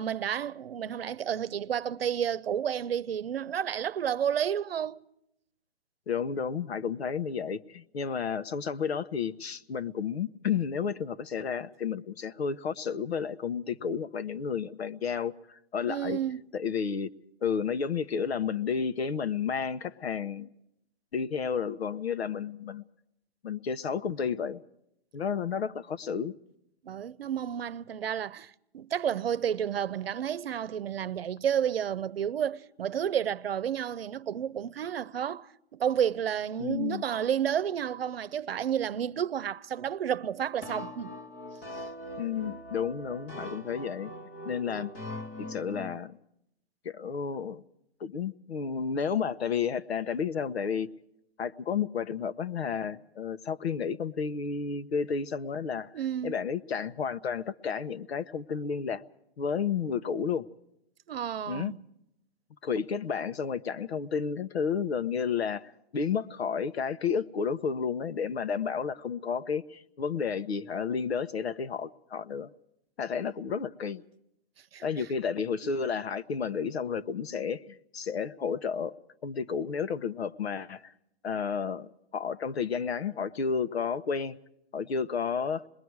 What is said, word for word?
mình đã mình không lẽ ờ thôi chị đi qua công ty cũ của em đi thì nó, nó lại rất là vô lý, đúng không? Đúng đúng, Hải cũng thấy như vậy. Nhưng mà song song với đó thì mình cũng nếu với trường hợp đó xảy ra thì mình cũng sẽ hơi khó xử với lại công ty cũ hoặc là những người nhận bàn giao ở lại. ừ. Tại vì ừ nó giống như kiểu là mình đi cái mình mang khách hàng đi theo, rồi còn như là mình mình mình chơi xấu công ty vậy. Nó nó rất là khó xử. Bởi nó mong manh, thành ra là chắc là thôi tùy trường hợp mình cảm thấy sao thì mình làm vậy, chứ bây giờ mà biểu mọi thứ đều rạch ròi với nhau thì nó cũng cũng khá là khó. Công việc là ừ. nó toàn là liên đới với nhau không à, chứ phải như làm nghiên cứu khoa học xong đóng rụp một phát là xong. ừ, đúng đúng, Hải cũng thấy vậy. Nên là thực sự là kiểu cũng nếu mà tại vì Hải biết sao không, tại vì Hải cũng có một vài trường hợp đó là uh, sau khi nghỉ công ty giê tê xong đó là ừ. các bạn ấy chặn hoàn toàn tất cả những cái thông tin liên lạc với người cũ luôn. ờ. ừ. Hủy kết bạn xong rồi chặn thông tin các thứ, gần như là biến mất khỏi cái ký ức của đối phương luôn ấy, để mà đảm bảo là không có cái vấn đề gì hả, liên đới xảy ra tới họ họ nữa. Hải thấy nó cũng rất là kỳ. Đó, nhiều khi tại vì hồi xưa là Hải khi mà nghỉ xong rồi cũng sẽ sẽ hỗ trợ công ty cũ nếu trong trường hợp mà uh, họ trong thời gian ngắn họ chưa có quen, họ chưa có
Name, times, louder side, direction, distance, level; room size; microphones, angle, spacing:
voice 1, 0.0-5.0 15.9-16.4 26.8-41.2 41.7-41.8 55.9-56.4 61.1-61.8 74.7-74.8 75.6-75.7, right 9 dB, 70° right, 0.8 m, -31 dB
voice 2, 6.1-16.2 16.5-17.1 17.4-20.5 21.1-22.8 23.4-24.6 25.1-26.3 36.6-37.0 42.2-44.1 44.4-44.9 45.5-46.2 46.8-47.6 48.0-50.9 51.4-55.9 56.2-59.0 59.4-60.4 61.4-61.7 62.6-72.5 73.0-74.0 74.8-79.0 79.2-80.9 81.2-84.4 84.7-85.6, left 6 dB, 85° left, 1.2 m, -31 dB
sound 1, 40.6-46.0, left 1 dB, 15° left, 0.7 m, -41 dB
28.0 x 21.5 x 4.8 m
hypercardioid pair, 175°, 31 cm